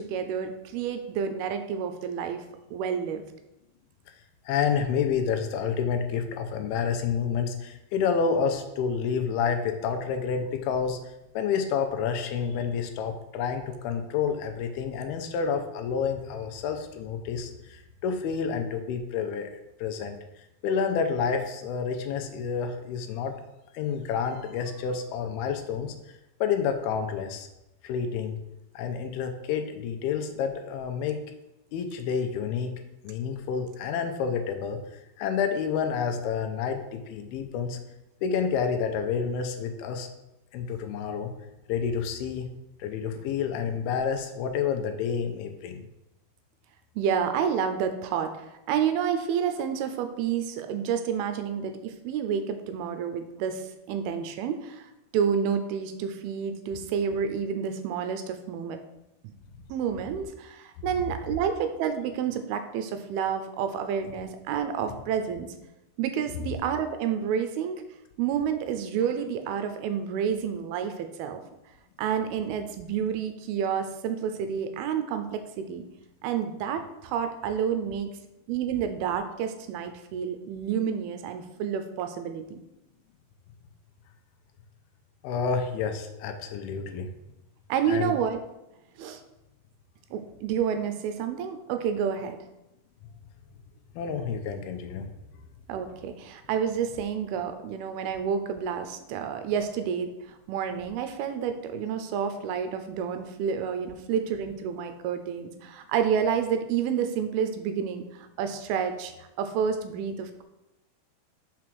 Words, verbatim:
together create the narrative of the life well lived. And maybe that's the ultimate gift of embarrassing moments. It allows us to live life without regret because when we stop rushing, when we stop trying to control everything, and instead of allowing ourselves to notice, to feel, and to be pre- present, we learn that life's uh, richness is, uh, is not in grand gestures or milestones, but in the countless, fleeting, and intricate details that uh, make each day unique, meaningful, and unforgettable, and that even as the night deep- deepens, we can carry that awareness with us into tomorrow, ready to see, ready to feel, and embrace whatever the day may bring. Yeah, I love that thought. And you know, I feel a sense of a peace uh, just imagining that if we wake up tomorrow with this intention to notice, to feel, to savor even the smallest of moment, moments, then life itself becomes a practice of love, of awareness, and of presence. Because the art of embracing movement is really the art of embracing life itself, and in its beauty, chaos, simplicity, and complexity. And that thought alone makes even the darkest night feel luminous and full of possibility. Uh, yes, absolutely. And you know And what? Do you want to say something? Okay, go ahead. no, no, you can continue. Okay, I was just saying, uh, you know, when I woke up last uh, yesterday morning, I felt that you know soft light of dawn, fli- uh, you know, flittering through my curtains. I realized that even the simplest beginning, a stretch, a first breath of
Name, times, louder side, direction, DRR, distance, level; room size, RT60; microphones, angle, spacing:
voice 1, 0.0-2.4 2.7-3.2 47.0-58.8 59.7-65.5 66.0-67.8 68.2-71.4 72.0-75.9 76.2-78.1 78.5-82.6 87.7-88.4 89.0-89.2 90.1-92.4 95.7-110.4, right 7 dB, 80° right, 8 dB, 2.4 m, -29 dB
voice 2, 4.5-11.0 11.3-19.5 19.8-20.2 20.6-23.3 23.7-26.0 26.4-27.5 27.8-28.4 28.8-31.2 31.7-32.7 33.0-37.8 38.2-40.1 40.5-41.3 41.7-42.5 42.8-45.9 85.2-87.1 87.9-88.1 94.0-95.1, left 6 dB, 85° left, 6 dB, 2.5 m, -29 dB
5.9 x 4.7 x 6.0 m, 0.93 s
omnidirectional pair, 4.6 m